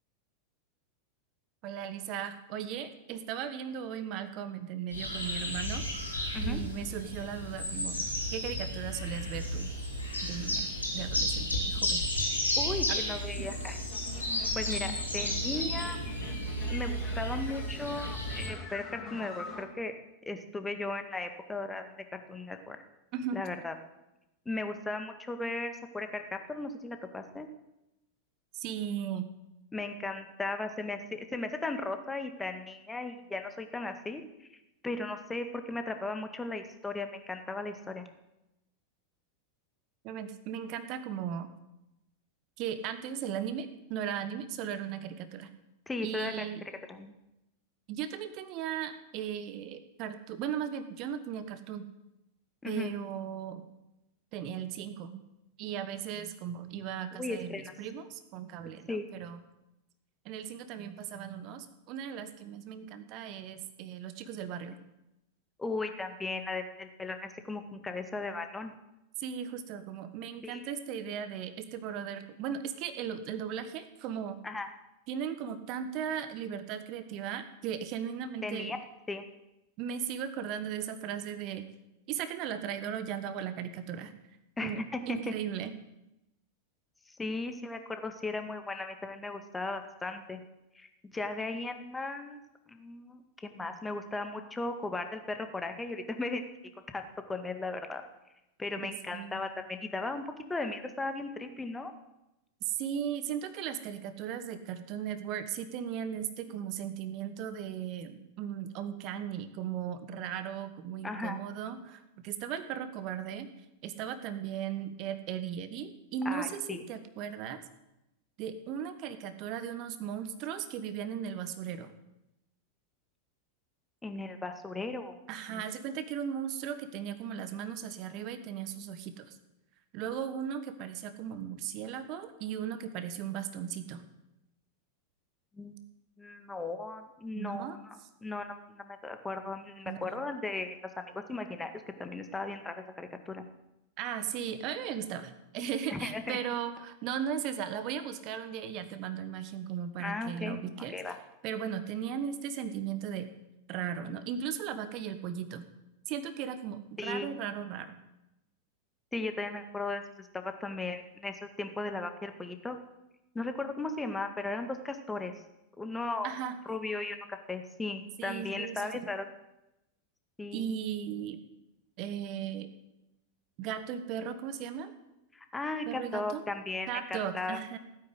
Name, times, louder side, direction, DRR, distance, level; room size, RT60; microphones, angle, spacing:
voice 1, 1.6-5.8 6.4-9.7 10.2-12.0 12.9-13.0 13.4-13.6 23.1-23.4 28.5-29.3 40.0-41.5 42.6-45.5 46.0-46.6 47.9-51.9 52.6-53.7 54.3-55.2 55.6-59.4 60.2-64.8 69.2-74.4 75.1-78.7 79.8-81.7 82.1-84.1 84.6-84.8 85.1-85.7 98.8-99.4 102.6-113.5 113.8-117.6 118.4-121.9 125.3-129.4 129.9-134.1 137.3-137.8 139.9-140.2 144.0-151.0 151.4-153.3 153.7-155.6 156.1-158.0 166.2-166.6 168.2-168.8 170.5-171.4 172.0-172.7 173.6-174.9 175.9-176.4 176.9-177.8, right 9 dB, 40° right, 11 dB, 1.5 m, -37 dB
sound 1, 4.9-18.5, equal, 80° left, 5.0 m, -33 dB
voice 2, 12.6-13.8 14.6-16.0 16.7-19.9 20.3-22.8 23.3-23.7 24.5-27.5 29.7-34.2 34.8-38.1 45.9-46.4 46.9-47.1 52.6-52.9 57.1-57.7 58.9-59.1 65.6-68.7 70.4-70.7 74.4-74.7 78.4-78.8 79.1-79.2 84.6-85.2 87.1-90.4 90.7-92.4 92.7-96.4 96.9-98.0 98.6-101.9 111.0-111.4 116.3-116.8 124.0-125.2 125.5-125.6 135.5-135.8 136.2-143.4 145.9-146.4 150.0-151.1 157.0-157.3 159.1-162.8 163.3-165.3 165.8-166.3 166.7-169.3 170.4-170.7 175.3-177.6, left 2 dB, 10° left, 7 dB, 2.0 m, -37 dB
sound 2, 13.9-19.6, left 5 dB, 35° left, 2.9 m, -45 dB
17.0 x 9.7 x 8.1 m, 0.90 s
figure-of-eight pair, 90°, 0 cm